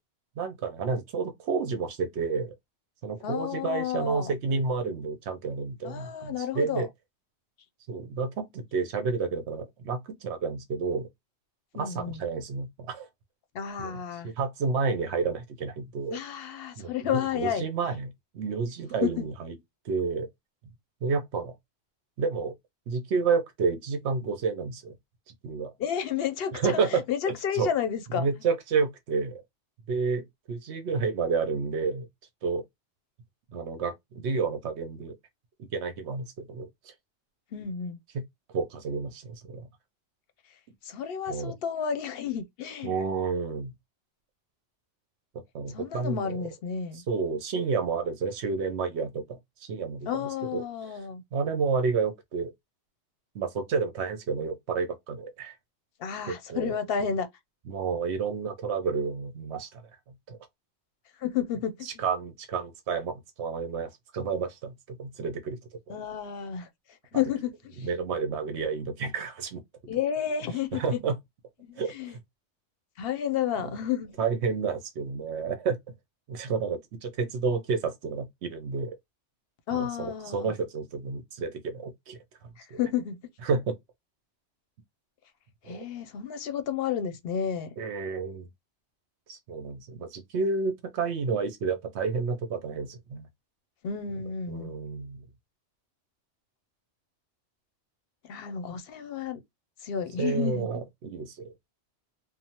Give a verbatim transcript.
なんかね、あれなんです、ちょうど工事もしてて、その工事会社のあ責任もあるんで、ちゃんとやるみたいなあ、ああ、な感じで、るほど。そう、だから立ってて喋るだけだから楽っちゃ楽なんですけど、朝がうんうん。早いですよ、やっぱ。もう始あ発前に入らないといけないんで、あ、ああ、それもうよ5は早い。時前、よじ台に入って、やっぱ、でも、時給が良くていちじかんごせんえんなんですよ、時給が。ええ、めちゃくちゃ、めちゃくちゃいいじゃそないですう。か。めちゃくちゃ良くて、で、くじぐらいまであるんで、ちょっと、あの、が、授業の加減で行けない日もあるんですけども、うんうん。結構稼ぎましたね、それは。それは相当割合いい。うん。うーん。だからそんな他のもあるんでにも、すね。そう、深夜もあるんですね。終電間際とか、深夜までいあたんですけど、あ、あれも割が良くて、まあそっちはでも大変ですけどね、酔っ払いばっかで。ああ、それ結構、そう、は大変だ。もういろんなトラブルを見ましたね、本当。痴漢、痴漢使いま、捕まえま、捕まえましたっつってこう連れてくる人とかもああ。ある。目の前で殴り合いの喧嘩が始まったりとええ、か。大変だな。大変なんですけどね。でもなんか一応鉄道警察っていうのがいるんで、もうその、そのああ。人たちのとこに連れて行けば OK って感じで。へえ、そんな仕事もあるんですね。えー、そうなんですよ。まあ、時給高いのはいいですけど、やっぱ大変なとこは大変ですよね。うんううん。ん。いや、でもごせんは強い。せんえんはいいですよ。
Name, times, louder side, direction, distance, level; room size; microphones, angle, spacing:
voice 1, 0.4-2.5 3.0-6.9 7.9-11.1 11.7-13.1 13.8-16.2 16.8-19.5 19.9-20.3 21.0-21.6 22.2-22.5 22.9-24.9 25.4-25.7 26.5-27.7 28.1-29.4 29.9-32.1 32.4-32.6 33.5-35.1 35.6-36.9 38.1-38.2 38.5-39.7 41.3-41.6 42.8-43.7 45.3-46.3 47.1-50.6 51.3-52.5 53.3-55.5 56.3-56.8 57.7-59.8 60.3-60.4 61.8-65.6 67.8-69.6 70.7-71.2 71.8-71.9 73.6-73.7 74.2-75.8 76.3-79.0 79.7-82.2 82.7-82.8 83.4-83.8 85.7-85.8 87.8-88.5 89.3-93.3 94.5-95.2 100.2-101.5, right 5 dB, 70° right, 0.9 m, -30 dB
voice 2, 3.2-4.3 5.8-6.9 11.7-12.2 13.5-14.3 16.1-17.7 19.0-19.2 25.8-28.3 37.5-38.0 40.8-43.0 45.7-47.0 50.1-51.2 56.0-57.3 61.2-62.0 65.9-66.7 67.1-67.9 69.9-71.0 71.6-72.2 73.0-74.2 79.7-80.5 82.6-83.2 85.6-87.7 93.8-94.7 98.3-99.4 99.8-100.7, left 8 dB, 65° left, 0.7 m, -31 dB
3.0 x 2.1 x 2.8 m
omnidirectional pair, 1.2 m